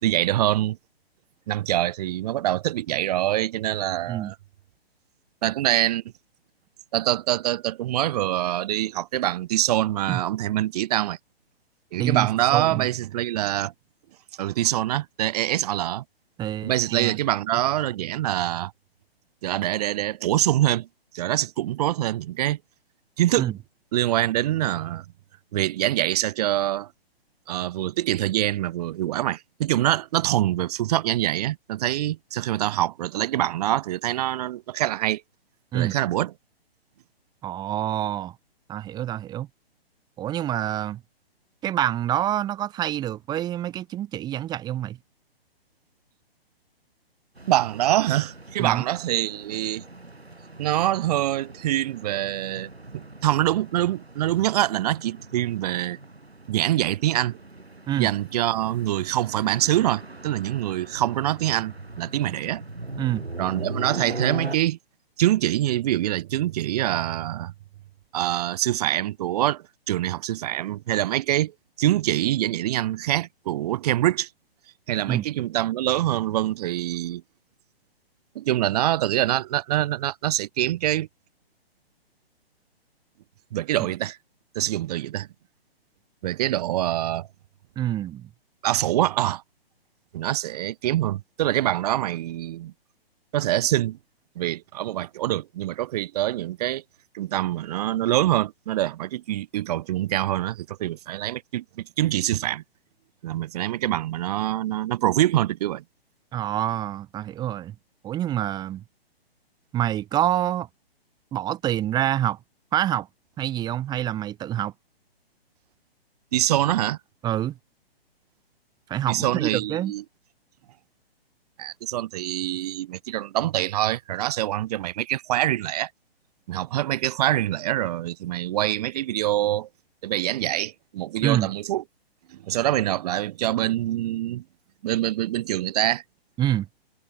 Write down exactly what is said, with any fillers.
đi dạy được hơn năm trời thì mới bắt đầu thích việc dạy rồi, cho nên là Ừ. ta cũng đang ta ta ta ta, ta cũng mới vừa đi học cái bằng TESOL mà ông thầy Minh chỉ tao mày. Thì cái bằng đó basically là ừ, TESOL á, T E S O L. Basically là cái bằng đó đơn giản là để để để bổ sung thêm, rồi nó sẽ củng cố thêm những cái kiến thức ừ. liên quan đến uh, việc giảng dạy sao cho uh, vừa tiết kiệm thời gian mà vừa hiệu quả mày. Nói chung nó nó thuần về phương pháp giảng dạy á. Tao thấy sau khi mà tao học rồi tao lấy cái bằng đó thì tao thấy nó nó, nó khá là hay, ừ. khá là bổ ích. Ồ, tao hiểu tao hiểu. Ủa nhưng mà cái bằng đó nó có thay được với mấy cái chứng chỉ giảng dạy không mày? Bằng đó hả? Cái bằng đó thì nó hơi thiên về, không, nó đúng nó đúng nó đúng nhất á, là nó chỉ thiên về giảng dạy tiếng Anh ừ. dành cho người không phải bản xứ thôi, tức là những người không có nói tiếng Anh là tiếng mẹ đẻ. ừ. Rồi để mà nó thay thế mấy cái chứng chỉ như ví dụ như là chứng chỉ uh, uh, sư phạm của trường đại học sư phạm, hay là mấy cái chứng chỉ giảng dạy tiếng Anh khác của Cambridge, hay là mấy ừ. cái trung tâm nó lớn hơn vân, thì nói chung là nó tự nghĩ là nó nó nó nó nó sẽ kém cái về cái độ gì ta, ta sử dụng từ gì ta, về cái độ uh, ừ. bảo phủ á, à, thì nó sẽ kém hơn. Tức là cái bằng đó mày có thể xin việc ở một vài chỗ được, nhưng mà có khi tới những cái trung tâm mà nó nó lớn hơn, nó đòi hỏi cái yêu cầu chuyên môn cao hơn đó, thì có khi mình phải lấy mấy, mấy chứng chỉ sư phạm, là mình phải lấy mấy cái bằng mà nó nó nó pro-vip hơn, kiểu vậy. Ờ, ta hiểu rồi. Ủa nhưng mà mày có bỏ tiền ra học khóa học hay gì không, hay là mày tự học? TESOL đó hả? Ừ. Phải học TESOL thì à, TESOL thì mày chỉ cần đóng tiền thôi, rồi nó sẽ quăng cho mày mấy cái khóa riêng lẻ. Mày học hết mấy cái khóa riêng lẻ rồi thì mày quay mấy cái video để mày giảng dạy, một video ừ. tầm mười phút. Rồi sau đó mày nộp lại cho bên bên bên bên, bên trường người ta. Ừ.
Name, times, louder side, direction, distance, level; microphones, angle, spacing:
voice 1, 0.0-0.8 1.5-4.4 5.4-6.0 6.9-11.2 11.9-13.7 14.4-16.0 16.6-18.7 19.4-20.9 21.1-22.6 23.2-23.5 23.9-25.0 25.5-26.9 27.5-35.2 35.7-36.3 47.5-49.8 50.6-56.0 56.5-57.4 58.0-62.6 63.4-64.8 65.2-67.5 68.1-74.3 74.9-77.2 78.3-81.1 83.5-84.2 84.5-85.3 86.2-87.3 88.6-89.4 90.1-92.7 93.3-94.0 94.4-96.8 97.1-102.6 103.2-105.8 116.3-117.0 119.1-120.0 121.6-125.9 126.5-129.7 130.0-131.8 132.3-134.4 134.8-136.0, right 14 dB, 40° right, 2.3 m, -25 dB
voice 2, 12.0-12.9 16.4-17.2 23.4-23.6 35.7-36.0 37.4-38.4 38.7-39.5 40.2-41.0 41.6-45.0 48.6-48.8 57.9-58.1 63.0-63.3 75.1-75.3 83.8-83.9 87.8-88.3 106.3-107.7 108.0-108.8 109.7-110.7 111.3-112.4 112.7-113.1 113.4-114.7 117.2-117.6 118.9-119.9 131.2-131.5 136.4-136.7, right 12 dB, 15° right, 1.1 m, -26 dB
sound 1, 47.4-64.6, right 2 dB, 85° right, 5.3 m, -39 dB
figure-of-eight pair, 130°, 31 cm